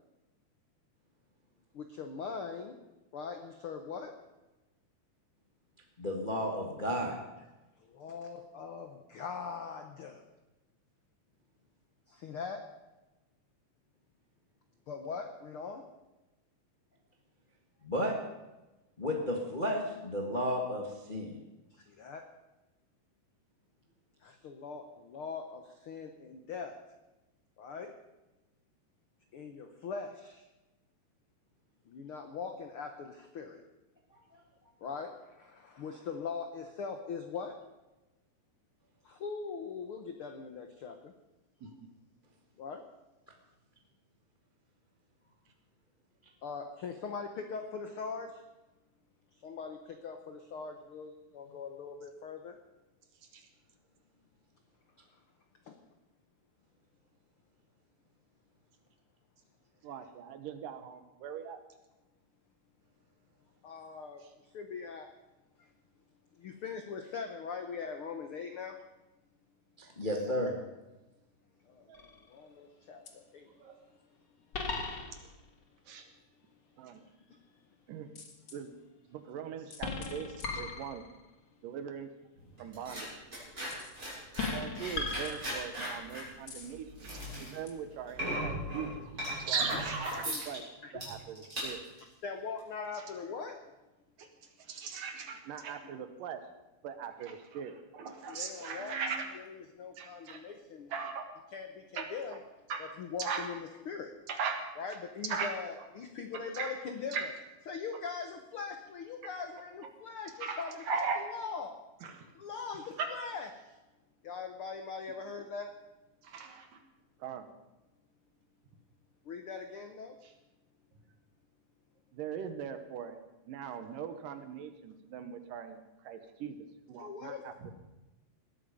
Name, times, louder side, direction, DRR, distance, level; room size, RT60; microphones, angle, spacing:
voice 1, 1.7-2.8 3.1-4.2 7.9-10.2 12.1-12.6 14.9-15.8 21.8-22.2 24.2-26.7 27.6-28.0 29.3-30.4 31.9-33.6 34.8-37.6 39.0-41.1 42.6-42.8 46.4-48.4 49.4-52.6 55.7-55.8 63.6-64.2 64.5-65.1 66.4-68.8 71.7-71.9 72.3-73.5 89.3-89.8 90.2-90.5 90.8-91.0 92.2-93.6 98.3-99.0 99.3-100.9 101.5-102.4 102.8-104.1 104.8-107.3 107.7-111.8 112.3-113.7 114.2-115.7 119.2-120.1 127.0-127.4, left 5 dB, 75° left, 6 dB, 1.2 m, -41 dB
voice 2, 6.0-7.2 17.8-18.2 19.0-21.4 69.8-70.5, equal, 25° left, 1 dB, 1.0 m, -33 dB
voice 3, 59.8-61.6 76.8-77.0 77.9-78.2 78.5-78.7 79.1-80.3 80.5-81.0 81.6-82.1 82.6-83.1 84.5-87.1 87.4-89.0 89.4-90.6 90.9-91.8 95.5-96.4 96.8-97.8 117.2-117.5 122.1-127.7, right 8 dB, 75° right, 9 dB, 2.7 m, -42 dB
sound 1, 71.9-72.4 73.1-73.2 74.5-75.4 78.1-78.6 79.7-81.3 83.7-84.0 84.4-85.9 86.5-86.8 87.7-87.8, left 4 dB, 45° left, 1.6 m, -38 dB
sound 2, 82.4-90.6 90.9-91.1 91.4-92.0 92.6-92.7, equal, 25° right, 7.2 m, -38 dB
voice 4, 89.4-90.5 94.2-94.3 94.7-95.7 98.0-99.3 100.0-100.4 100.9-101.3 101.9-102.1 102.7-102.8 103.2-103.4 104.3-104.6 105.3-105.5 106.5-106.7 107.1-107.3 110.4-111.2 112.0-112.2 113.0-113.1 116.2-116.7, right 5 dB, 60° right, 5 dB, 2.8 m, -36 dB
19.5 x 13.0 x 5.2 m, 1.0 s
omnidirectional pair, 4.0 m